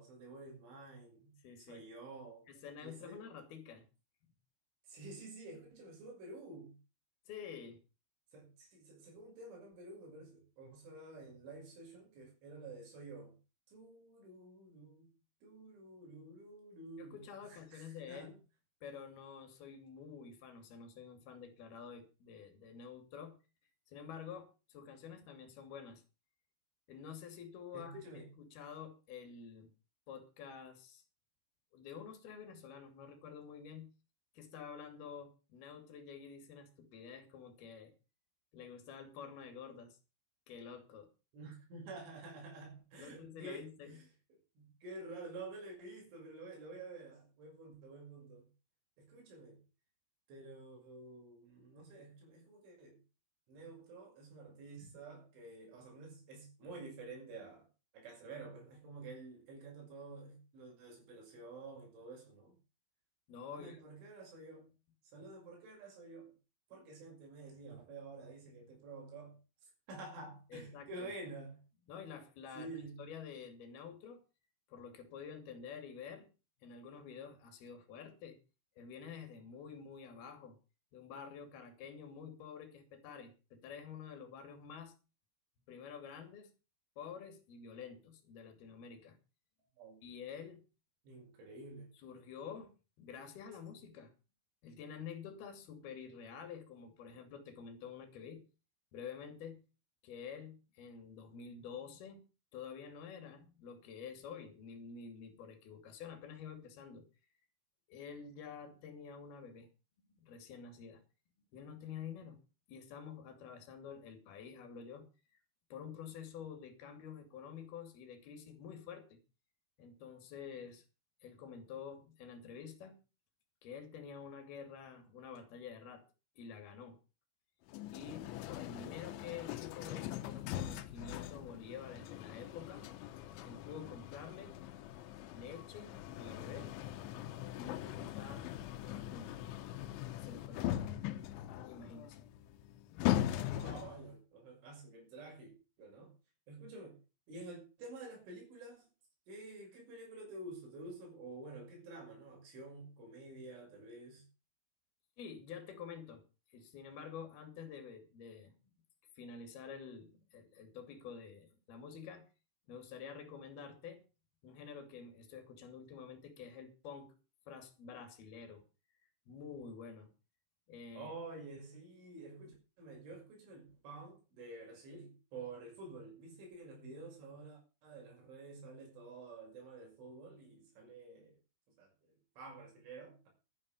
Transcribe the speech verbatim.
sea, The War is Mine. Sí, sí. Soy yo. Escena, es una ratica. Sí, sí, sí, escúchame, estuvo en Perú. Sí. Sí, sacó un tema acá en Perú, me parece. O sea, en Live Session, que era la de Soy Yo. Tururú, tururú. Yo he escuchado canciones de él, pero no soy muy fan, o sea, no soy un fan declarado de, de, de Neutro. Sin embargo, sus canciones también son buenas. No sé si tú has Escúchame. escuchado el podcast de unos tres venezolanos, no recuerdo muy bien, que estaba hablando Neutro y Jay dice una estupidez como que le gustaba el porno de gordas. Qué loco. No sé si lo Qué, viste. qué raro, no, no lo he visto, pero lo voy, lo voy a ver. ah, Buen punto, buen punto. Escúchame, pero no sé, escúchame, es como que Neutro es un artista que, o sea, no es, es muy diferente a, a Canserbero, pues es como que él, él canta todo lo de superación y todo eso, ¿no? No, Ok, y- ¿por qué ahora soy yo? Saludos, ¿por qué ahora soy yo? Porque siempre me decía, pero ahora dice que te provocó. ¡Qué exacto. buena! No, y la, la, la Sí, historia de, de Neutro, por lo que he podido entender y ver en algunos videos, ha sido fuerte. Él viene desde muy, muy abajo, de un barrio caraqueño muy pobre que es Petare. Petare es uno de los barrios más, primero, grandes, pobres y violentos de Latinoamérica. Y él increíble. surgió gracias a la música. Él tiene anécdotas súper irreales, como por ejemplo te comentó una que vi brevemente, que él en dos mil doce todavía no era lo que es hoy, ni, ni, ni por equivocación, apenas iba empezando. Él ya tenía una bebé recién nacida y él no tenía dinero. Y estamos atravesando el, el país, hablo yo, por un proceso de cambios económicos y de crisis muy fuerte. Entonces, él comentó en la entrevista que él tenía una guerra, una batalla de rap y la ganó. Y con el dinero que él tuvo, unos quinientos bolívares en la época, él pudo comprarle leche a la bebé y lo que costaba, se lo pagó. Imagínense. Ah, qué trágico, ¿no? Escúchame, y en el tema de las películas, ¿qué, qué película te gusta? ¿Te gusta? O bueno, ¿qué trama, no? Acción, comedia, tal vez. Sí, ya te comento. Y Sin embargo, antes de, de finalizar el, el- el tópico de la música, me gustaría recomendarte un género que estoy escuchando últimamente, que es el punk fras- brasilero. Muy bueno. Eh, Oye, sí, escúchame, yo escucho el punk de Brasil por el fútbol. Viste que en los videos ahora de las redes sale todo el tema del fútbol y sale, o sea, el punk brasilero.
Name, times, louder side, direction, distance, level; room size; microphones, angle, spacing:
voice 1, 0.0-2.5 2.8-3.2 4.9-6.8 8.3-13.4 13.7-15.1 15.4-18.4 27.7-28.3 41.3-44.1 44.6-48.5 49.0-49.6 50.3-53.0 53.5-57.7 57.9-62.6 63.5-64.7 65.1-66.3 66.7-69.4 69.6-71.6 72.5-73.1 89.8-90.0 91.0-91.9 143.5-145.5 145.8-146.1 146.5-147.0 147.3-148.9 149.3-154.3 170.9-181.4 181.8-183.3, right 3 dB, 90° right, 8.5 m, -50 dB
voice 2, 1.4-1.8 2.5-3.9 7.3-7.8 17.0-18.4 18.8-23.4 23.9-26.0 26.9-29.7 30.1-31.0 31.7-33.9 34.3-37.9 38.5-40.0 40.5-41.1 43.0-44.0 63.3-63.8 70.5-71.1 71.9-72.7 73.0-74.2 74.7-76.3 76.6-78.4 78.8-80.6 80.9-84.9 85.7-86.5 87.0-89.2 90.0-90.6 92.0-92.7 93.0-94.1 94.6-98.4 98.9-99.6 100.0-102.2 102.5-107.0 107.9-109.7 110.2-111.0 111.5-112.4 112.7-115.1 115.3-115.4 115.7-119.2 119.8-120.8 121.2-123.0 123.6-126.0 126.4-127.0 127.9-132.9 133.4-134.5 135.3-136.7 137.6-138.5 138.8-139.4 140.0-140.9 141.7-142.3 155.2-156.2 156.5-158.6 159.2-162.3 162.7-164.0 164.4-167.1 167.5-168.6 169.3-170.1 170.7-171.1, left 7 dB, 60° left, 4.4 m, -49 dB
sound 1, 127.7-144.1, left 13 dB, 85° left, 3.3 m, -41 dB
12.5 x 9.9 x 6.6 m
omnidirectional pair, 5.4 m